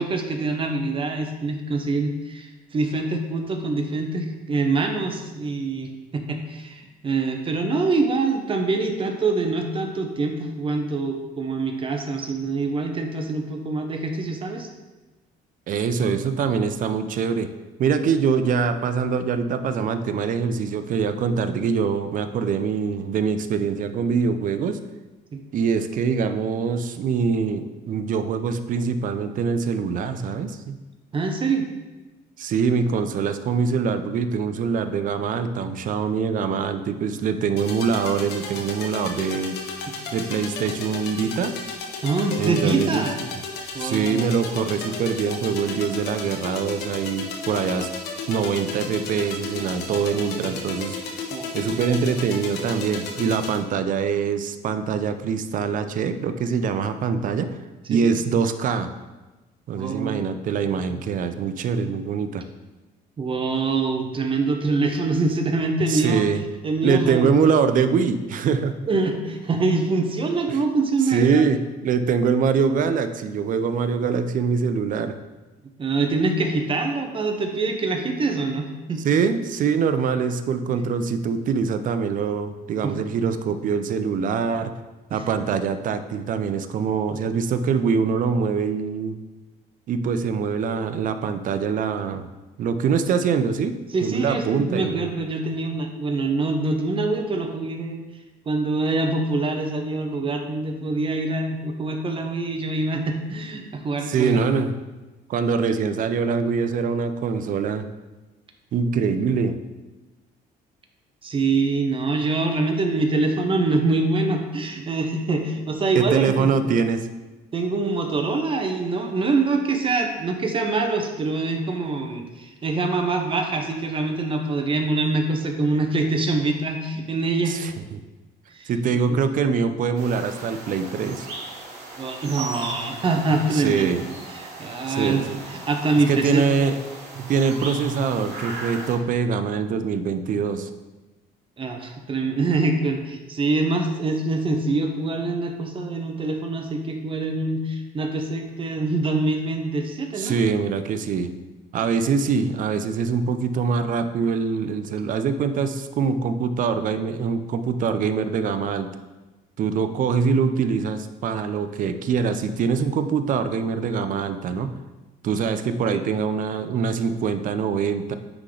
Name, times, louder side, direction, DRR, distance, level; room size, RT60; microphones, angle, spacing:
voice 1, 0.0-14.7 25.3-25.4 31.1-31.7 42.0-43.2 43.7-44.2 51.3-51.5 57.9-58.1 59.8-60.2 63.2-66.2 66.6-67.3 68.9-71.5 75.8-79.0 82.8-82.9 85.1-85.2 93.9-98.0 98.5-104.4 111.2-116.5 117.5-127.6 128.5-129.0 132.0-133.9 134.3-135.2 135.5-136.5 141.6-150.4 165.9-166.0, right 3 dB, 30° right, 4 dB, 0.9 m, -24 dB
voice 2, 15.7-17.5 17.8-24.8 25.5-30.8 32.4-39.6 40.1-41.5 42.4-43.1 43.8-47.9 48.3-51.0 51.5-57.6 57.9-58.9 59.7-62.4 65.9-66.4 66.8-68.9 70.5-70.6 71.1-75.1 79.0-84.7 85.1-89.2 89.9-92.3 92.6-93.7 94.0-95.1 104.1-104.8 105.3-107.9 108.7-109.5 116.0-117.1 127.5-128.0 128.7-131.3 133.5-134.0 134.9-135.4 136.1-136.8 137.2-140.7 150.2-151.3 151.7-158.9 159.6-164.7 165.2-168.1, right 6 dB, 50° right, 9 dB, 0.5 m, -24 dB
sound 1, 37.6-53.6, left 4 dB, 80° left, 1.2 m, -34 dB
sound 2, 130.0-139.0, right 3 dB, 85° right, 1.7 m, -37 dB
9.6 x 3.8 x 3.3 m, 1.2 s
cardioid pair, 110°, 17 cm